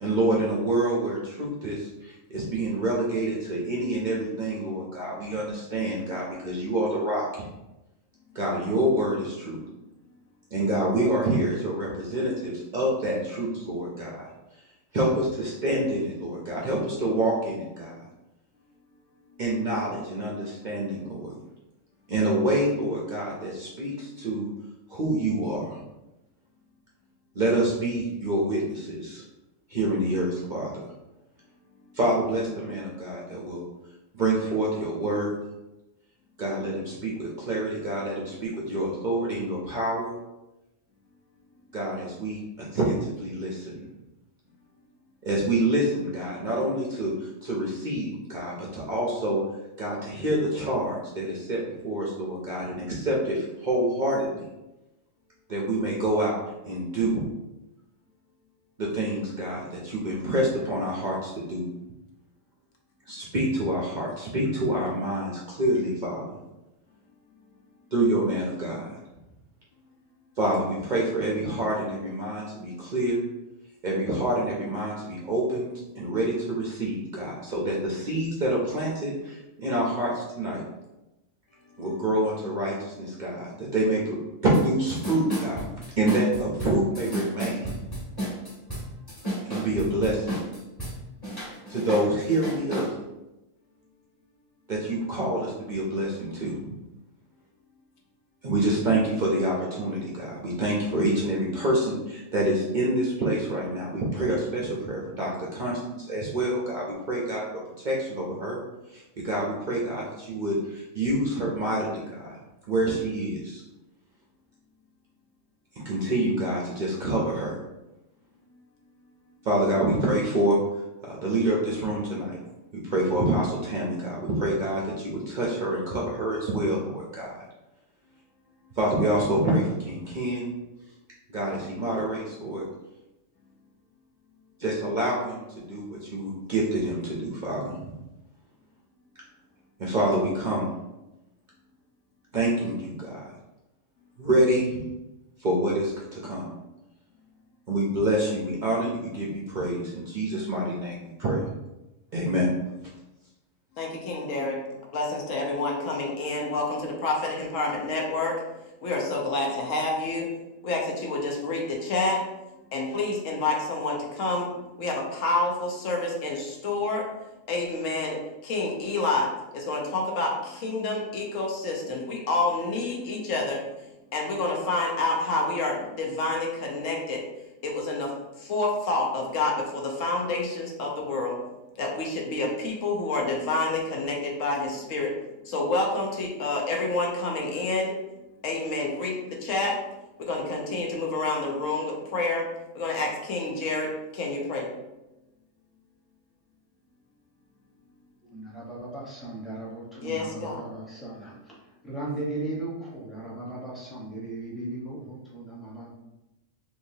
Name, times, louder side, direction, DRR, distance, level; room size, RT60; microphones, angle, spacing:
voice 1, 0.0-7.5 8.3-9.6 10.5-14.3 14.9-17.9 19.4-21.3 22.1-24.5 24.9-25.8 27.3-29.2 29.7-30.7 31.9-33.6 34.1-35.3 36.4-40.1 41.7-43.8 45.2-49.4 49.8-54.4 55.5-56.4 56.6-57.2 58.8-61.6 63.1-66.2 67.9-68.9 70.4-73.2 73.8-75.7 75.9-80.6 81.8-85.6 86.0-87.8 89.4-90.4 91.7-92.9 94.7-96.7 98.4-108.6 108.9-112.3 112.7-113.6 115.8-117.6 119.4-120.6 121.0-122.4 122.7-127.4 128.8-130.5 131.3-132.7 134.6-137.9 139.8-140.7 142.3-143.2 144.2-144.8 145.4-146.5 147.7-151.4 152.1-152.5, right 1 dB, 50° right, -4 dB, 0.6 m, -27 dB
sound 1, 84.5-84.6 84.9-90.9 91.2-92.9, right 1 dB, 20° left, 1.4 m, -32 dB
voice 2, 153.8-154.6 154.9-158.4 158.8-160.3 160.6-162.2 162.7-164.5 164.8-167.0 167.5-173.6 174.1-177.2 177.6-181.4 181.8-185.1 185.4-187.9 188.4-189.8 190.2-192.4 192.7-194.7 200.0-200.6, left 2 dB, 80° left, 0 dB, 1.1 m, -28 dB
voice 3, 198.3-205.9, right 2 dB, ahead, -6 dB, 0.7 m, -37 dB
3.7 x 2.8 x 2.7 m, 0.97 s
omnidirectional pair, 1.3 m